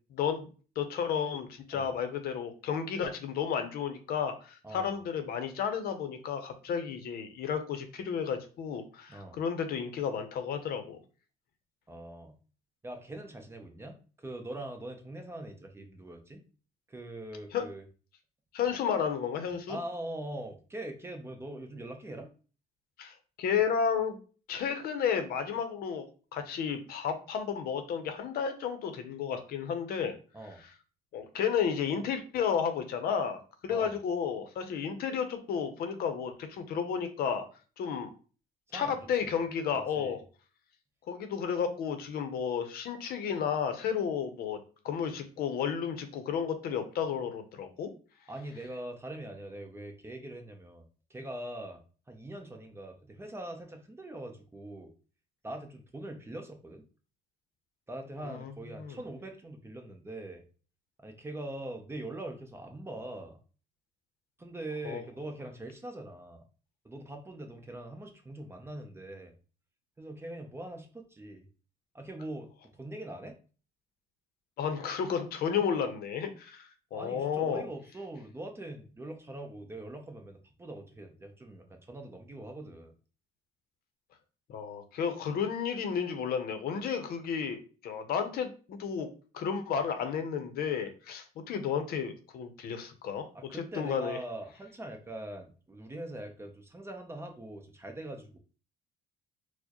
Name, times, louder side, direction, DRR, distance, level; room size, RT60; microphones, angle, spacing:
voice 1, 0.1-0.5 0.8-11.0 17.5-17.6 18.5-19.8 23.0-24.2 24.5-30.1 30.6-30.7 31.1-37.4 37.8-38.1 38.7-40.2 41.1-44.6 44.8-47.9 58.2-58.5 58.8-59.0 64.8-65.0 74.6-77.7 84.5-87.6 87.8-89.1 89.3-94.2, left 7 dB, 65° left, 8 dB, 0.6 m, -32 dB
voice 2, 11.9-12.3 12.8-16.4 16.9-17.8 19.7-22.3 30.3-30.6 33.7-33.9 38.7-39.3 39.7-40.2 48.3-51.8 52.1-54.9 55.4-56.8 57.9-60.4 61.0-63.4 64.4-66.4 66.8-69.3 70.0-71.4 71.9-73.4 76.9-82.9 93.3-98.4, right 1 dB, 15° right, 4 dB, 0.7 m, -42 dB
4.4 x 2.1 x 2.9 m, 0.37 s
cardioid pair, 110°, 17 cm